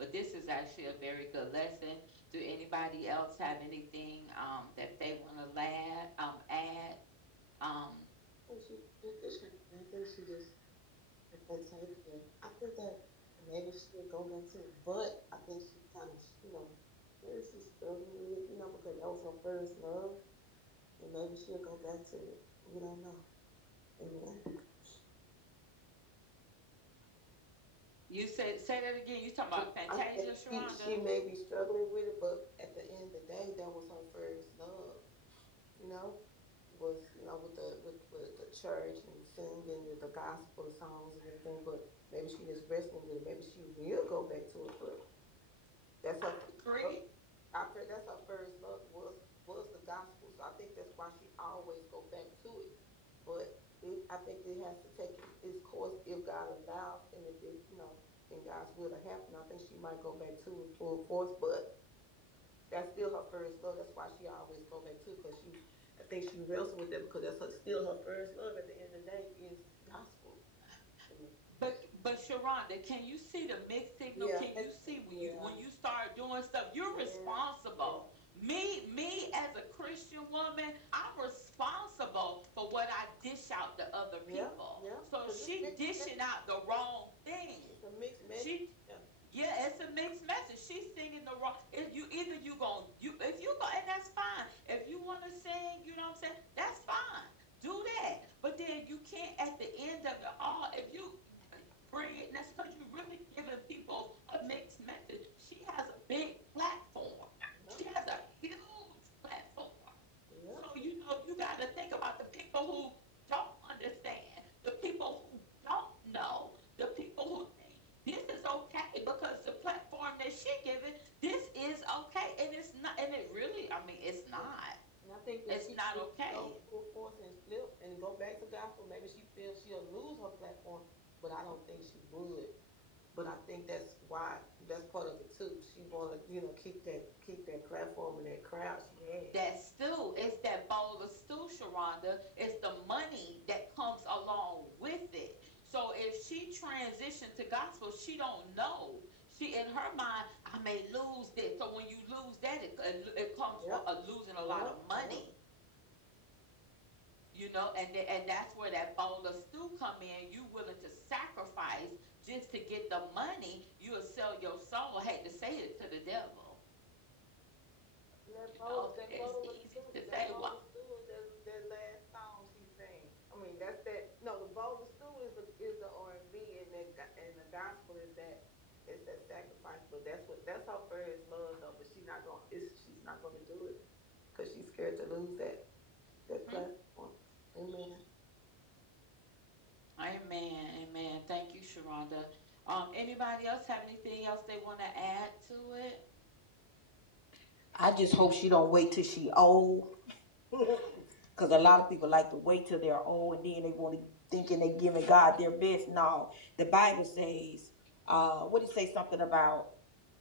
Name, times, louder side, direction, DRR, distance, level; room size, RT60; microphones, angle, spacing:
voice 1, 0.1-6.9 7.6-8.1 28.1-31.0 46.2-46.3 46.7-47.0 70.7-71.1 71.5-78.0 78.3-84.8 85.1-87.8 88.4-88.6 89.3-97.3 97.6-98.2 98.4-101.6 101.9-107.2 107.9-108.9 109.2-109.9 110.6-112.9 113.3-114.4 114.8-116.5 116.8-117.8 118.1-124.8 125.5-126.5 139.3-155.3 157.3-161.9 162.2-166.6 168.7-169.3 169.9-170.5 186.5-186.6 190.0-192.3 192.7-196.0, right 1 dB, 50° right, 3 dB, 3.1 m, -41 dB
voice 2, 8.5-10.5 11.5-13.0 13.4-16.8 17.2-20.2 21.0-22.4 22.7-23.2 24.0-24.5 24.8-25.0 29.9-30.2 30.5-35.0 35.3-35.5 35.8-36.2 36.7-41.8 42.1-45.1 46.0-46.3 46.8-46.9 47.5-49.2 49.5-52.7 53.2-53.5 53.8-58.0 58.3-61.6 62.7-70.3 71.1-71.3 74.2-74.6 75.1-75.6 76.9-77.3 77.8-78.0 84.2-84.5 84.8-85.7 86.0-86.1 87.7-88.5 88.9-89.0 89.3-89.4 107.4-107.8 110.3-110.6 124.4-124.5 125.0-125.6 126.3-130.8 131.2-132.5 133.1-139.4 153.6-153.8 154.4-155.2 168.3-170.5 170.7-178.4 178.9-183.7 184.3-185.6 186.3-186.7 187.0-187.2 187.5-188.0, left 1 dB, ahead, 1 dB, 5.6 m, -46 dB
voice 3, 197.7-199.9 200.5-201.0 201.4-207.6 208.1-209.6, left 2 dB, 55° left, 6 dB, 2.3 m, -29 dB
18.0 x 8.3 x 5.8 m, 0.41 s
omnidirectional pair, 1.2 m